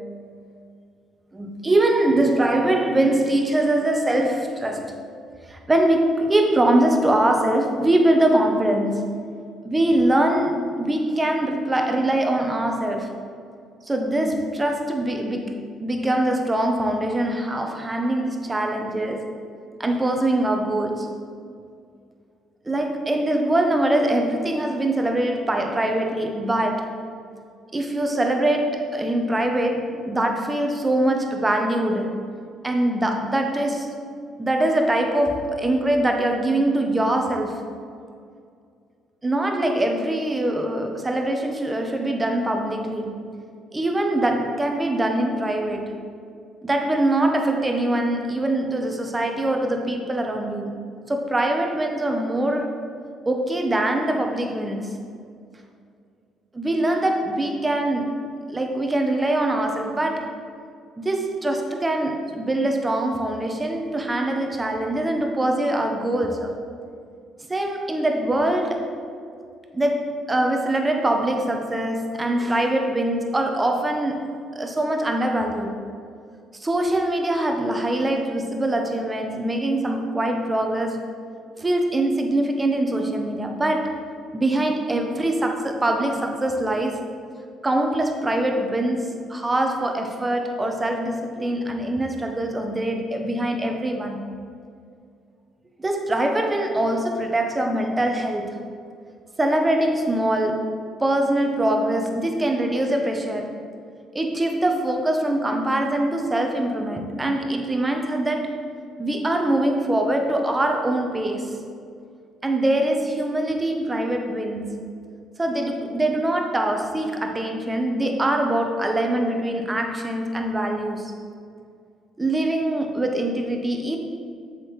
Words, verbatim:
Even this private wins teaches us a self trust. When we keep promises to ourselves, we build the confidence. We learn we can reply, rely on ourselves. So, this trust be, be, becomes a strong foundation of handling these challenges and pursuing our goals. Like in this world nowadays, everything has been celebrated pri- privately, but if you celebrate in private, that feels so much valued, and that, that is that is a type of encourage that you are giving to yourself. Not like every uh, celebration should, uh, should be done publicly, even that can be done in private. That will not affect anyone, even to the society or to the people around you. So private wins are more okay than the public wins. We learn that we can like we can rely on ourselves, but this trust can build a strong foundation to handle the challenges and to pursue our goals. Same in that world that uh, we celebrate public success and private wins are often uh, so much undervalued. Social media had highlight visible achievements, making some quiet progress feels insignificant in social media. But behind every success, public success lies countless private wins, hours for effort or self-discipline, and inner struggles are there behind everyone. This private win also protects your mental health. Celebrating small, personal progress, this can reduce the pressure. It shifts the focus from comparison to self improvement, and it reminds us that we are moving forward to our own pace. And there is humility in private wins. So they do, they do not uh, seek attention, they are about alignment between actions and values. Living with integrity,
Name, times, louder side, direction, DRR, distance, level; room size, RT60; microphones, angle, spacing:
voice 1, 1.3-5.0 5.5-9.2 9.6-13.2 13.8-19.4 19.8-21.1 22.6-26.9 27.7-32.2 32.6-34.0 34.4-37.6 39.2-43.4 43.7-46.0 46.6-52.8 53.2-55.0 56.5-58.2 58.5-60.4 61.0-66.6 67.5-68.9 69.7-75.9 76.5-81.1 81.6-87.1 87.6-94.2 95.8-98.7 99.4-103.6 104.1-108.6 109.0-111.6 112.4-114.8 115.4-121.2 122.2-124.0, right 1 dB, 20° right, 3 dB, 1.0 m, -23 dB
7.5 x 5.9 x 3.2 m, 2.3 s
hypercardioid pair, 50°, 0 cm